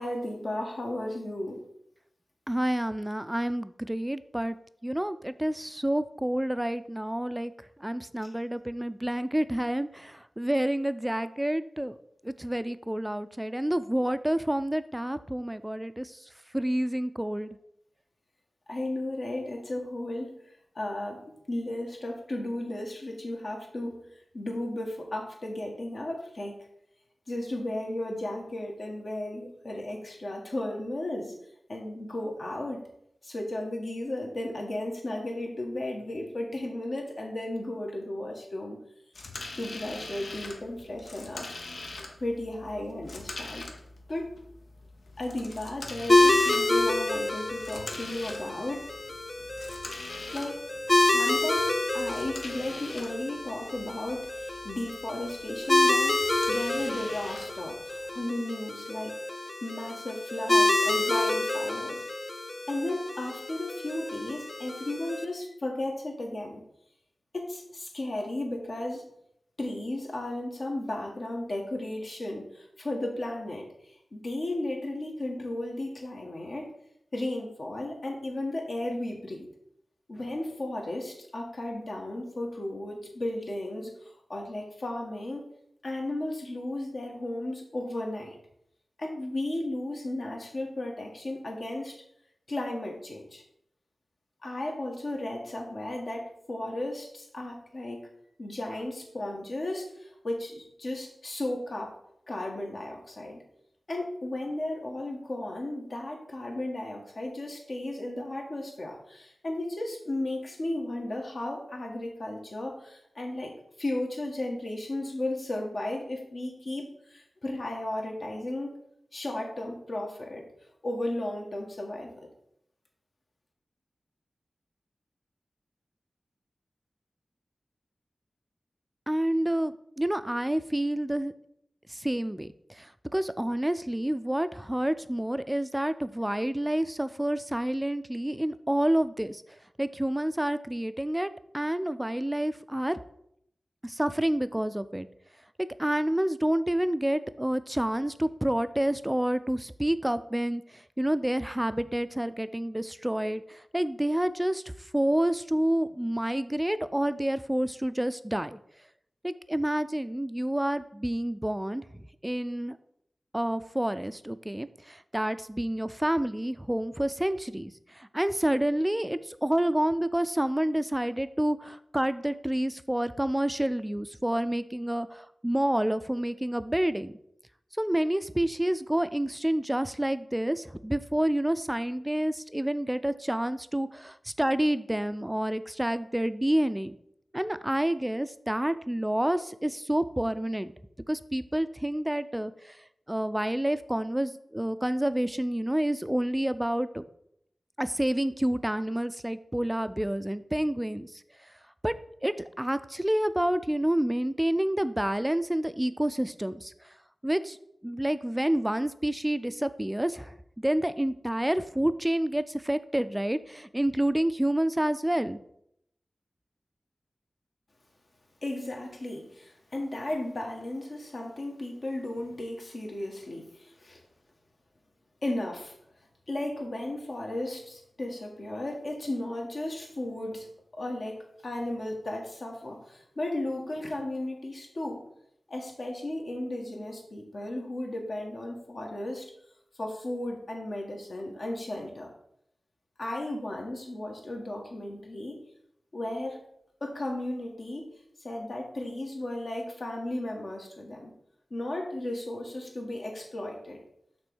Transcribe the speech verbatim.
Hi Deepa, how are you? Hi Amna, I'm great, but you know, it is so cold right now. Like, I'm snuggled up in my blanket. I am wearing a jacket. It's very cold outside, and the water from the tap, oh my god, it is freezing cold. I know, right? It's a whole uh, list of to-do list which you have to do before after getting up. Like, just wear your jacket and wear your extra thermals and go out. Switch on the geyser, then again snuggle into bed, wait for ten minutes, and then go to the washroom to brush your teeth and freshen up. Pretty high, I understand. But Adiba, there is something I wanted to talk to you about. Like, sometimes I feel like we only talk about deforestation when there's a disaster on the news, like massive floods and wildfires. And then after a few days, everyone just forgets it again. It's scary because trees aren't some background decoration for the planet. They literally control the climate, rainfall, and even the air we breathe. When forests are cut down for roads, buildings, or like farming, animals lose their homes overnight. And we lose natural protection against climate change. I also read somewhere that forests act like giant sponges which just soak up carbon dioxide. And when they're all gone, that carbon dioxide just stays in the atmosphere. And it just makes me wonder how agriculture and like future generations will survive if we keep prioritizing short term profit over long term survival. And uh, you know, I feel the same way because honestly, what hurts more is that wildlife suffers silently in all of this. Like, humans are creating it, and wildlife are suffering because of it. Like, animals don't even get a chance to protest or to speak up when you know their habitats are getting destroyed. Like, they are just forced to migrate, or they are forced to just die. Like, imagine you are being born in a forest, okay, that's been your family home for centuries, and suddenly it's all gone because someone decided to cut the trees for commercial use, for making a mall or for making a building. So many species go extinct just like this before you know scientists even get a chance to study them or extract their D N A. And I guess that loss is so permanent because people think that uh, uh, wildlife convers- uh, conservation, you know, is only about uh, saving cute animals like polar bears and penguins. But it's actually about, you know, maintaining the balance in the ecosystems, which, like, when one species disappears, then the entire food chain gets affected, right? Including humans as well. Exactly. And that balance is something people don't take seriously enough. Like when forests disappear, it's not just foods or like animals that suffer, but local communities too, especially indigenous people who depend on forest for food and medicine and shelter. I once watched a documentary where a community said that trees were like family members to them, not resources to be exploited.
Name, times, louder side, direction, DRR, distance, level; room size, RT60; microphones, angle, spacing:
voice 1, 0.0-1.6 18.7-20.3 20.7-24.0 24.3-26.6 27.3-31.3 31.7-32.8 33.2-38.8 39.6-41.6 42.2-43.7 44.1-44.3 45.2-48.9 50.3-50.6 50.9-56.2 56.5-59.2 59.6-62.0 62.7-66.6 67.3-69.0 69.6-73.7 74.1-76.7 77.1-79.5 80.1-85.5 85.8-88.3 89.0-92.0 92.5-93.4 94.4-98.0 98.4-101.9 102.3-103.4 103.9-113.5 113.8-118.7 119.1-120.4 120.8-122.3 218.4-224.0 225.2-225.7 226.3-235.0 235.5-239.2 239.8-242.1 243.0-245.4 245.9-246.4 246.8-247.9 248.2-251.1 251.5-253.8, left 1 dB, 65° left, 0 dB, 1.7 m, -34 dB
voice 2, 2.5-4.5 4.8-7.5 7.8-12.0 12.2-16.2 16.5-17.6 129.1-131.3 131.9-139.4 139.8-143.0 143.8-145.1 145.6-154.6 154.9-158.6 159.2-162.8 163.3-177.1 177.8-186.9 187.3-190.7 191.1-192.8 193.1-197.0 197.8-201.1 201.8-201.9 202.2-206.7 207.2-207.6 207.8-215.4, right 1 dB, 10° right, 13 dB, 0.4 m, -29 dB
sound 1, 39.1-58.3, left 2 dB, 85° left, 0.8 m, -44 dB
sound 2, 46.1-65.2, left 2 dB, 40° left, 0.6 m, -28 dB
6.2 x 3.7 x 6.1 m, 0.74 s
wide cardioid pair, 60°, 0 cm